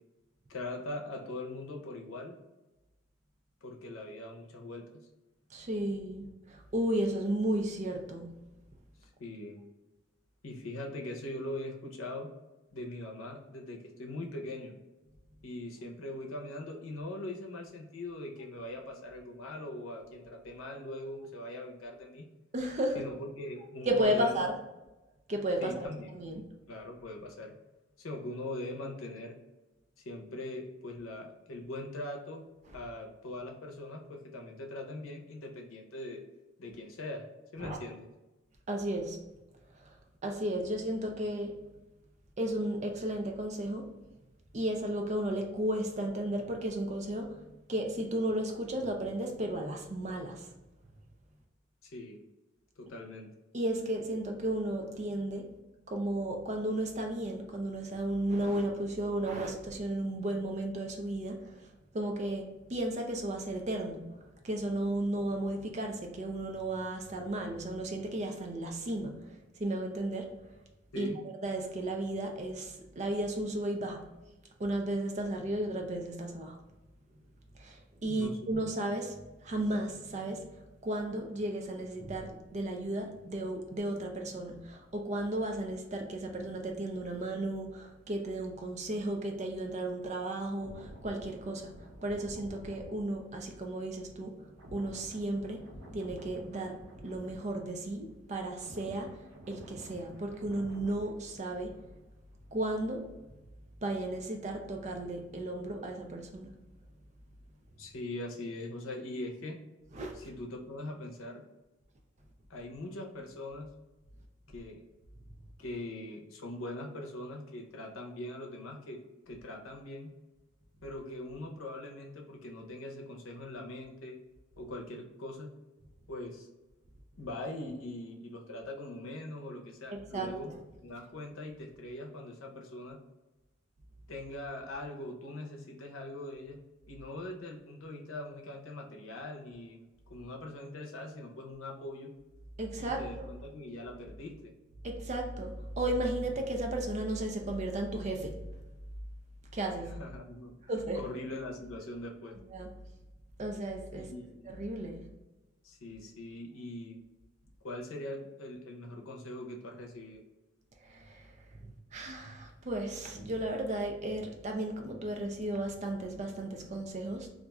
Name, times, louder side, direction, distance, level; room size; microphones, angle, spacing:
voice 1, 0.5-2.4 3.6-5.0 9.0-9.6 10.4-12.3 12.7-14.7 15.4-22.3 22.9-24.4 25.6-26.2 26.7-27.5 28.0-29.4 30.0-32.4 32.7-36.2 36.6-37.2 37.5-38.1 51.8-52.2 52.8-53.3 70.9-71.2 78.0-78.6 107.8-109.6 110.1-111.4 112.5-113.7 114.5-114.8 115.6-119.0 119.3-120.1 120.8-124.2 124.6-125.5 126.1-126.5 127.2-130.5 130.8-133.0 134.1-136.6 136.9-142.1 142.8-144.5 150.0-150.6 150.9-152.4 154.0-154.8 155.6-157.0 157.6-160.2, left 1 dB, 90° left, 0.6 m, -41 dB
voice 2, 5.5-8.4 22.5-23.0 23.9-24.6 25.3-25.9 26.1-26.5 37.6-37.8 38.7-39.2 39.8-39.9 40.2-41.6 42.4-43.9 44.5-50.5 53.5-55.5 55.9-61.7 61.9-70.3 71.0-71.1 71.4-74.1 74.6-76.6 77.5-80.5 80.8-95.6 95.9-101.8 102.5-103.1 103.8-106.5 109.9-110.2 129.9-130.3 142.6-143.3 144.8-148.4 149.5-150.0 150.7-151.0 152.5-152.7 153.4-154.1 154.5-155.0 160.8-167.3, right 1 dB, 35° right, 0.4 m, -34 dB
sound 1, 90.6-98.1 98.3-102.1 102.3-102.6, equal, 90° right, 0.8 m, -51 dB
2.5 x 2.3 x 4.1 m
head